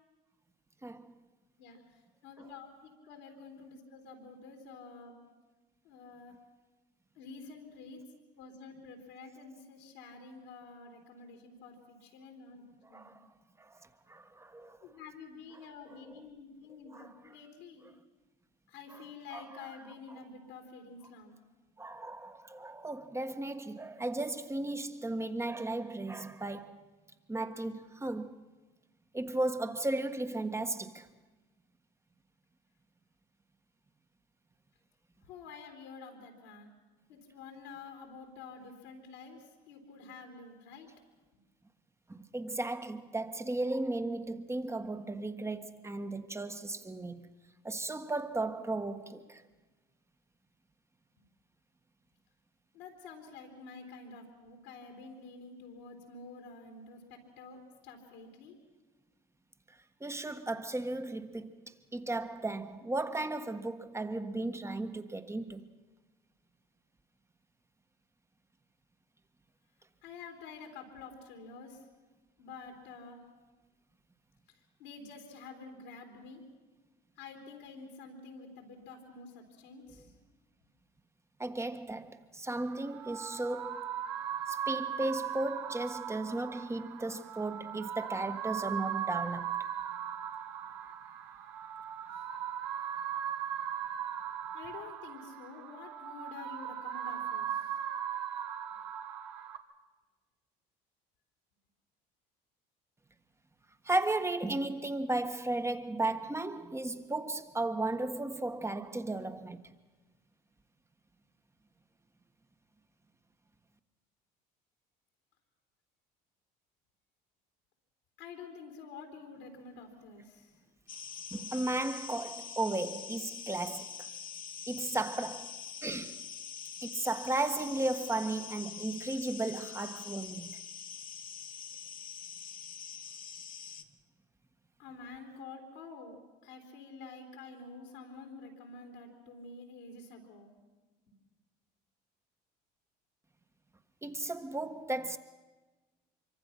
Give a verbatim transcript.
Hi. Yeah. Now the topic uh, we are going to discuss about is uh, uh, recent traits, personal preference, and s- sharing uh, recommendation for fiction and non-fiction books. Have you been uh, reading anything interesting lately? I feel like I've been in a bit of reading slump. Oh, definitely. I just finished The Midnight Libraries by Martin Hung. It was absolutely fantastic. Oh, I have heard of that one. It's one uh, about uh, different lives you could have lived, right? Exactly. That's really made me to think about the regrets and the choices we make. A super thought provoking. That sounds like my kind of book. I have been leaning towards more uh, introspective stuff lately. You should absolutely pick it up then. What kind of a book have you been trying to get into? I have tried a couple of thrillers, but uh, they just haven't grabbed me. I think I need something with a bit of more substance. I get that. Something is so speed paced sport just does not hit the sport if the characters are not developed. I don't think so. What would uh, you recommend of us? Have you read anything by Frederick Backman? His books are wonderful for character development. I don't think so. What you would recommend of this? A Man Called Ove is classic. It's, surpri- it's surprisingly funny and incredible heartwarming. A man called Oh, I feel like I know someone who recommended that to me ages ago. It's a book that's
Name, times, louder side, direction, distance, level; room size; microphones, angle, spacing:
voice 1, 2.2-5.2 5.8-6.3 7.2-8.0 8.4-13.1 14.8-17.9 18.7-21.3 35.2-36.7 37.1-40.9 52.7-58.6 70.0-71.8 72.4-73.2 74.8-76.4 77.2-80.1 94.5-97.6 118.2-120.5 134.8-140.5, left 4 dB, 85° left, 3.6 m, -49 dB
voice 2, 14.1-14.8 16.1-16.2 16.9-17.1 18.9-19.0 19.3-19.6 21.8-26.8 27.3-28.3 29.1-31.1 42.1-47.3 47.6-49.4 60.0-61.6 61.9-65.6 81.4-83.8 84.5-89.5 103.8-109.7 121.3-124.1 124.7-125.5 125.8-126.2 126.8-130.6 144.0-145.2, right 2 dB, 15° right, 1.5 m, -35 dB
sound 1, 82.6-99.6, right 9 dB, 80° right, 1.5 m, -38 dB
sound 2, 120.9-133.8, left 7 dB, 45° left, 1.4 m, -44 dB
25.0 x 24.0 x 5.8 m
hypercardioid pair, 70°, 20 cm